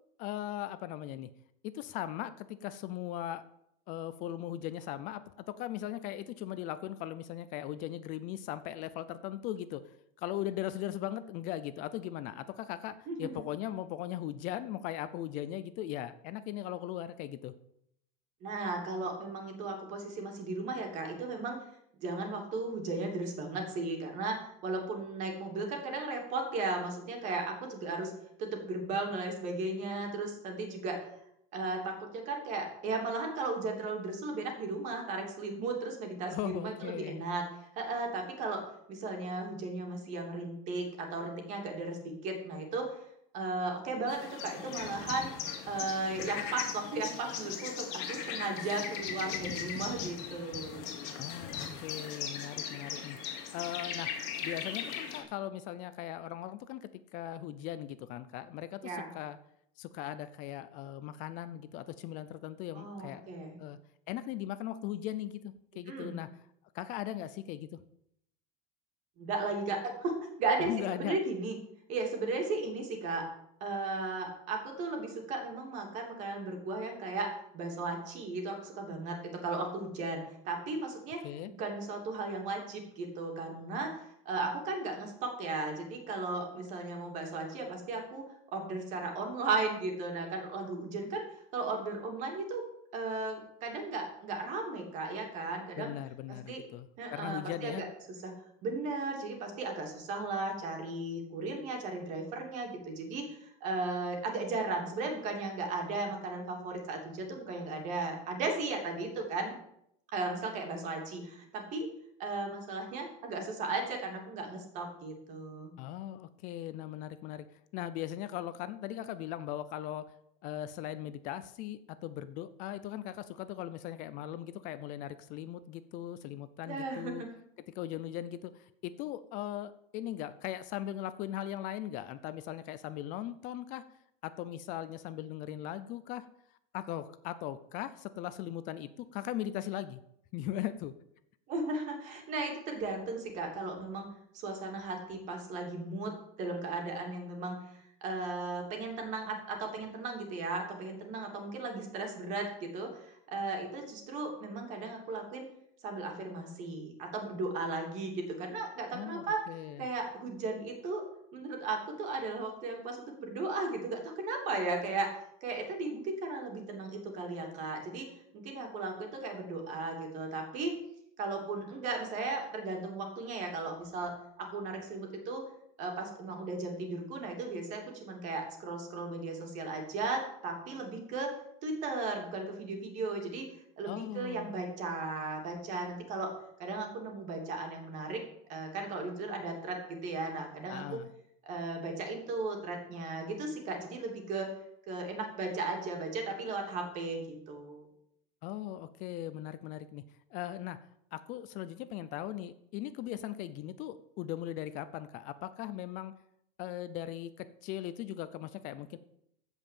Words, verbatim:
Eee, apa namanya nih, itu sama ketika semua, eee, volume hujannya sama at ataukah misalnya kayak itu cuma dilakuin kalau misalnya kayak hujannya gerimis sampai level tertentu gitu? Kalau udah deras-deras banget enggak gitu atau gimana? Ataukah Kakak, ya pokoknya mau pokoknya hujan, mau kayak apa hujannya gitu, ya enak ini kalau keluar, kayak gitu? Nah, kalau memang itu aku posisi masih di rumah ya, Kak, itu memang jangan waktu hujannya deras banget sih, karena walaupun naik mobil kan kadang repot ya, maksudnya kayak aku juga harus tutup gerbang dan lain sebagainya, terus nanti juga, eee, takutnya kan kayak ya malahan kalau hujan terlalu deras tuh lebih enak di rumah, tarik selimut terus meditasi di Oh, rumah itu lebih oke. enak heeh, tapi kalau misalnya hujannya masih yang rintik atau rintiknya agak deras dikit, nah itu, eee, oke banget itu, Kak, itu malahan, eee, yang pas, waktu yang pas menurutku untuk aku sengaja keluar dari rumah gitu. Oh, oke, menarik menarik nih. Eee, nah, biasanya tuh kan, Kak, kalau misalnya kayak orang-orang tuh kan ketika hujan gitu kan, Kak, mereka tuh Ya. suka suka ada kayak, eee, makanan gitu atau cemilan tertentu yang Oh, kayak, oke. eee, enak nih dimakan waktu hujan nih gitu, kayak gitu. Nah, Mhm. Kakak ada nggak sih kayak gitu? Enggak lagi, Kak, nggak ada Oh, sih, nggak ada? sebenarnya gini, iya sebenarnya sih ini sih, Kak, eee, aku tuh lebih suka memang makan makanan berkuah yang kayak bakso aci, itu aku suka banget itu kalau waktu hujan. Tapi maksudnya Oke. bukan suatu hal yang wajib gitu, karena, eee, aku kan nggak ngestok ya, jadi kalau misalnya mau bakso aci ya pasti aku order secara online gitu. Nah, kan lagi hujan kan kalau order online itu, eee, kadang nggak nggak rame, Kak, ya kan? Kadang Benar benar, pasti betul. Karena heeh, hujan pasti ya? agak susah bener, jadi pasti agak susah lah cari kurirnya, cari driver-nya gitu. Jadi, eee, agak jarang, sebenarnya bukannya nggak ada makanan favorit saat hujan tuh bukannya nggak ada, ada sih ya tadi itu kan, eee, misal kayak bakso aci, tapi, eee, masalahnya agak susah aja karena aku nggak ngestok gitu. Oh, oke. Nah, menarik menarik. Nah, biasanya kalau kan tadi Kakak bilang bahwa kalau, eee, selain meditasi atau berdoa itu kan Kakak suka tuh kalau misalnya kayak malam gitu kayak mulai narik selimut gitu, selimutan gitu, ketika hujan-hujan gitu. Itu, eee, ini enggak, kayak sambil ngelakuin hal yang lain nggak? Entah misalnya kayak sambil nonton kah? Atau misalnya sambil dengerin lagu kah? Atau ataukah setelah selimutan itu Kakak meditasi lagi? Gimana tuh? Nah, itu tergantung sih, Kak, kalau memang suasana hati pas lagi mood dalam keadaan yang memang, eee, pengen tenang at atau pengen tenang gitu ya, atau pengen tenang atau mungkin lagi stres berat gitu, eee, itu justru memang kadang aku lakuin sambil afirmasi atau berdoa lagi gitu. Karena nggak tahu Oh, kenapa oke. kayak hujan itu menurut aku tuh adalah waktu yang pas untuk berdoa gitu, nggak tahu kenapa ya, kayak kayak itu tadi, mungkin karena lebih tenang itu kali ya, Kak. Jadi mungkin yang aku lakuin tuh kayak berdoa gitu, tapi kalaupun enggak, misalnya tergantung waktunya ya, kalau misal aku narik selimut itu, eee, pas emang udah jam tidurku, nah itu biasanya aku cuman kayak scroll-scroll media sosial aja, tapi lebih ke Twitter, bukan ke video-video. Jadi lebih ke yang Oh. baca, baca. Nanti kalau kadang aku nemu bacaan yang menarik, eee, kan kalau di Twitter ada thread gitu ya, nah kadang aku, Heeh. eee, bacain tuh thread-nya, gitu sih, Kak. Jadi lebih ke ke enak baca aja, baca tapi lewat H P gitu. Oh, oke, menarik menarik nih. Eee, nah, aku selanjutnya pengen tahu nih, ini kebiasaan kayak gini tuh udah mulai dari kapan, Kak? Apakah memang, eee, dari kecil itu juga Kak, maksudnya kayak mungkin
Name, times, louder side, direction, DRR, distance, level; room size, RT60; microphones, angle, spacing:
voice 1, 0.2-1.3 1.6-3.4 3.9-9.8 10.2-17.5 36.3-37.2 51.2-53.2 53.5-54.1 54.4-59.4 59.8-63.3 63.6-63.8 64.1-66.3 66.7-67.8 70.6-71.2 81.2-81.5 95.8-97.8 115.8-117.5 117.7-120.1 120.4-127.2 127.7-133.8 134.2-136.3 136.7-140.0 140.3-140.9 158.9-159.9 183.9-184.5 190.7-191.1 198.4-200.0 200.3-200.8 201.1-206.1 206.6-209.0, left 13 dB, 45° left, 13 dB, 0.6 m, -39 dB
voice 2, 13.1-13.4 18.4-21.6 22.0-28.1 28.4-31.0 31.5-37.4 37.8-43.0 43.3-45.3 45.7-50.8 58.8-59.1 62.7-63.6 65.9-66.1 69.2-71.6 71.9-73.2 73.6-81.2 81.6-88.2 88.5-91.2 91.5-92.6 92.9-95.9 96.3-96.6 97.0-98.3 98.6-109.5 110.1-111.9 112.2-115.7 126.6-127.3 141.5-144.1 144.3-146.1 146.4-155.4 155.8-159.4 159.8-161.0 161.3-165.1 165.4-168.1 168.3-170.7 171.2-175.4 175.8-181.3 181.6-183.4 183.8-186.3 186.6-188.2 188.5-191.0 191.5-194.5 194.9-197.9, right 3 dB, 40° right, 2 dB, 3.0 m, -36 dB
sound 1, 44.1-55.2, left 8 dB, 65° left, 2.9 m, -39 dB
15.5 x 5.4 x 7.6 m, 0.74 s
cardioid pair, 175°, 18 cm